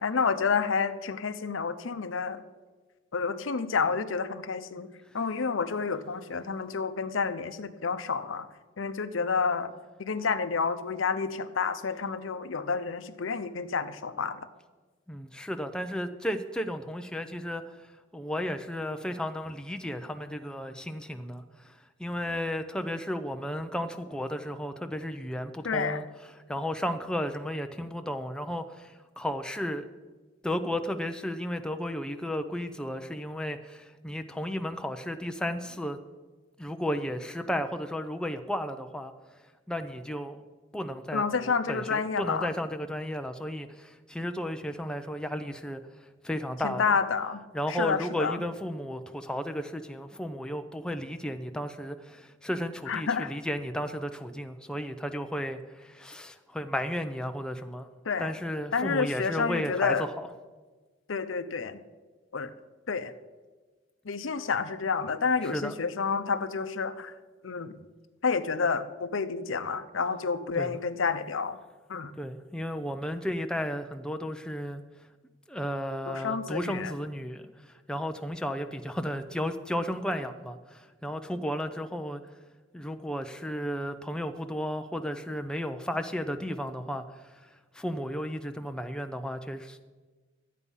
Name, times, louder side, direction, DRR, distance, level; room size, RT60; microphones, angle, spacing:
voice 1, 0.0-2.4 3.1-4.9 5.1-8.5 8.8-9.7 10.0-14.5 25.6-26.0 41.1-42.5 46.6-47.4 47.7-48.4 52.9-53.3 58.0-58.3 58.7-60.1 61.1-61.8 62.3-62.5 62.9-63.1 64.0-67.1 67.4-67.8 68.2-71.6 71.9-72.1 76.1-76.9, left 5 dB, 85° left, 10 dB, 0.7 m, -29 dB
voice 2, 15.1-17.6 18.1-26.0 26.5-29.9 30.4-36.0 36.6-39.1 39.7-40.4 40.7-45.8 46.2-46.8 47.5-57.9 58.2-60.1 65.4-65.7 70.6-70.7 72.2-74.8 75.5-82.2 82.7-87.0 87.3-87.5 87.7-89.8, equal, 5° left, 6 dB, 0.6 m, -34 dB
12.5 x 8.5 x 5.4 m, 1.3 s
head